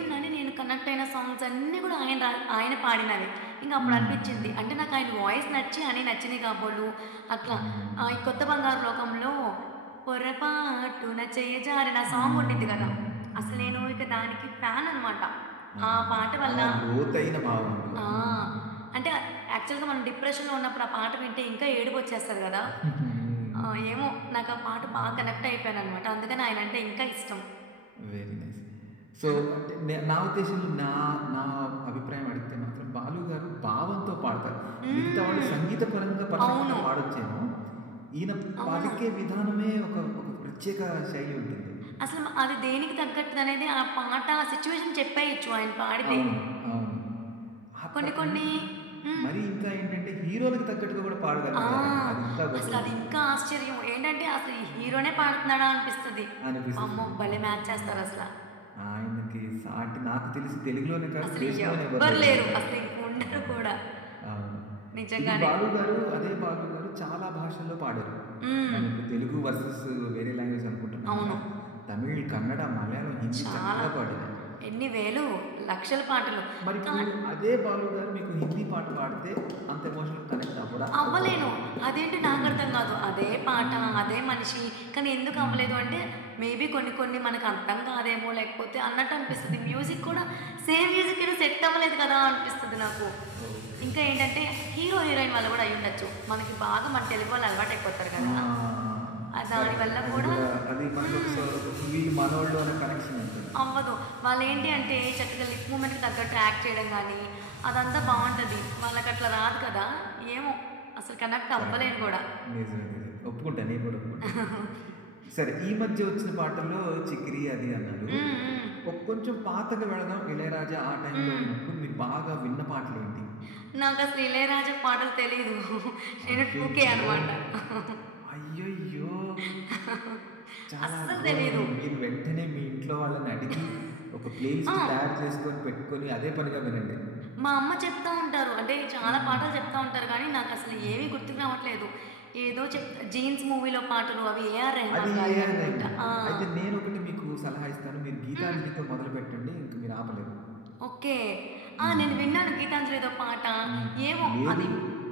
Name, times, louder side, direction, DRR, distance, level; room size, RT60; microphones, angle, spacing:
voice 1, 0.0-9.6 10.1-12.9 13.3-15.3 15.8-16.8 18.0-18.5 18.9-22.7 23.5-27.5 29.2-29.4 34.8-35.6 36.4-36.8 38.6-39.0 41.8-46.2 47.9-48.7 49.0-49.3 51.5-52.4 52.7-56.3 56.8-58.4 61.4-64.2 64.9-65.5 68.4-68.9 71.1-71.4 73.3-73.9 74.6-77.1 80.9-93.1 93.8-98.5 99.3-100.5 101.0-101.5 103.5-110.6 111.0-112.3 114.2-115.0 115.2-115.3 118.1-118.8 121.1-121.5 123.4-128.0 129.4-130.2 130.5-131.7 133.5-133.9 134.2-134.9 137.4-145.5 145.8-146.4 148.3-148.6 150.8-154.8, right 5 dB, 70° right, 6 dB, 0.7 m, -29 dB
voice 2, 3.8-4.3 7.4-8.2 12.1-13.9 15.7-18.5 22.8-23.7 24.8-25.2 28.0-28.5 29.1-37.5 38.1-38.4 38.7-41.7 46.0-47.0 47.7-48.4 49.1-52.8 54.7-54.9 56.4-57.9 58.7-62.4 63.1-63.5 64.2-64.6 65.2-68.1 68.7-71.4 71.9-74.4 76.6-79.4 79.6-81.4 82.2-82.6 83.5-84.0 85.3-85.7 89.7-90.2 93.3-93.9 98.1-103.6 104.5-104.7 107.8-108.4 111.6-111.7 112.4-114.5 115.2-118.2 118.8-123.3 126.2-127.3 128.2-129.4 130.7-133.7 134.1-137.0 137.3-137.4 139.0-139.5 140.7-141.1 142.7-142.8 144.9-145.9 146.2-150.3 151.7-152.2 153.6-153.9 154.2-154.8, right 1 dB, 25° right, 1 dB, 2.0 m, -32 dB
sound 1, 78.4-79.1 79.4-79.6 79.9-80.1 80.3-81.0 81.3-81.5 81.8-82.0 82.2-82.5 82.7-82.9 83.2-83.3, left 1 dB, 30° left, 1.9 m, -36 dB
sound 2, 92.1-110.0, right 1 dB, 50° right, 2.8 m, -42 dB
15.5 x 14.5 x 4.3 m, 2.8 s
wide cardioid pair, 85°, 32 cm